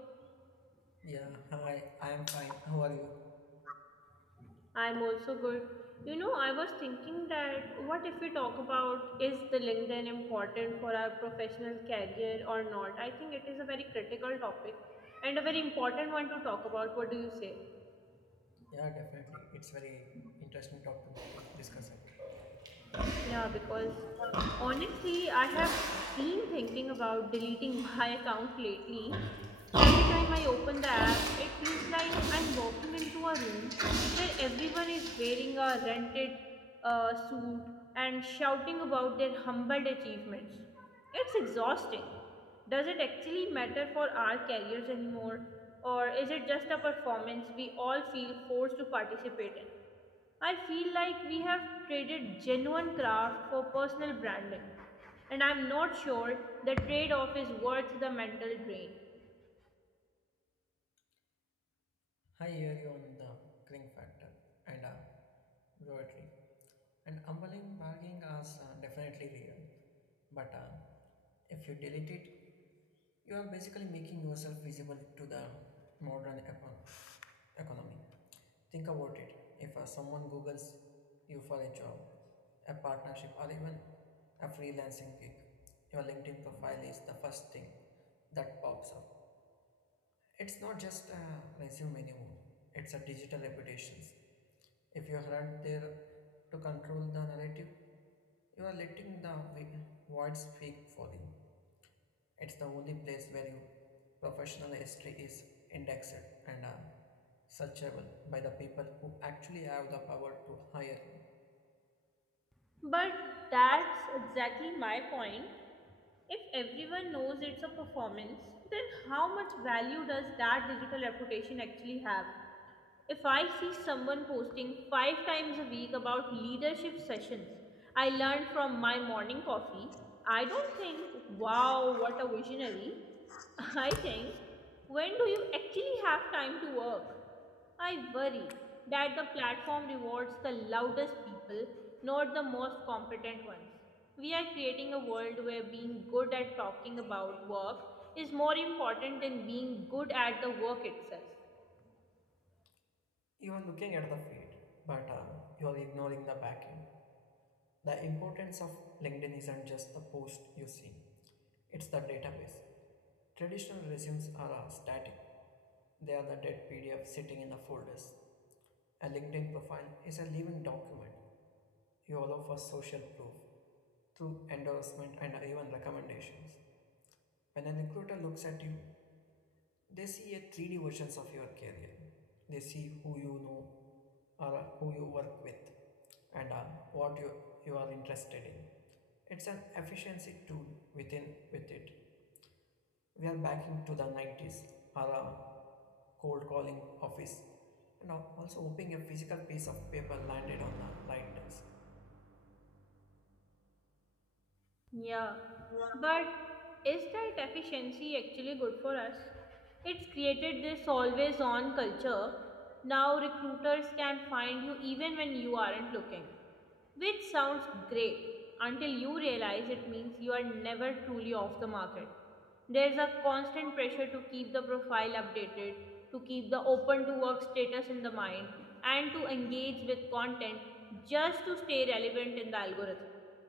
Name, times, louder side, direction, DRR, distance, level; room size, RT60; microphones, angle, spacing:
voice 1, 1.0-3.2 18.7-20.1 20.4-22.1 24.2-24.4 62.4-64.4 64.7-65.1 65.8-66.3 67.1-69.7 70.3-70.8 71.5-72.3 73.3-75.7 76.0-78.0 78.7-79.3 79.6-80.7 81.3-82.1 82.6-83.9 84.4-85.3 85.9-87.7 88.3-89.0 90.3-92.4 92.7-94.1 94.9-96.0 96.5-97.7 98.6-101.3 102.4-103.7 104.2-105.4 105.7-106.9 107.5-111.2 113.7-113.8 130.7-131.1 131.5-132.2 132.6-132.8 133.3-134.0 140.8-141.1 153.4-154.5 154.8-156.9 157.8-161.0 161.7-162.5 163.4-165.2 166.0-168.1 169.0-171.1 172.1-173.4 174.2-176.5 177.6-178.8 179.9-182.1 182.5-183.7 184.4-185.6 186.3-187.4 187.6-188.7 189.3-191.9 193.2-194.6 194.9-195.4 196.2-197.4 198.0-201.6 205.7-206.0, left 5 dB, 80° left, 11 dB, 0.6 m, -43 dB
voice 2, 4.7-5.6 6.0-14.7 15.0-17.6 21.7-21.8 22.8-22.9 23.2-24.2 24.6-29.1 29.8-33.7 34.1-36.3 36.8-37.6 37.9-42.2 42.7-45.5 45.8-49.6 50.4-58.9 112.8-113.8 114.1-115.5 116.3-118.4 118.7-122.3 123.1-127.6 127.9-129.9 130.2-133.0 133.6-134.3 134.9-137.1 137.8-138.5 138.9-141.7 142.0-143.7 144.2-147.8 148.2-151.2 204.9-205.4 205.9-206.3 206.8-209.2 209.8-212.3 212.8-216.3 217.0-218.2 218.6-222.1 222.7-225.7 226.1-230.6 230.9-233.0, equal, ahead, 7 dB, 0.4 m, -36 dB
Big Pig Eating, 21.2-21.6 22.1-22.7 22.9-23.9 24.2-26.4 26.7-27.4 27.7-28.5 29.0-30.5 30.7-31.4 31.6-35.4 35.6-35.8, right 1 dB, 20° right, 1.1 m, -33 dB
sound 1, 199.6-203.4, right 2 dB, 65° right, 0.8 m, -50 dB
9.3 x 7.9 x 6.0 m, 2.4 s
head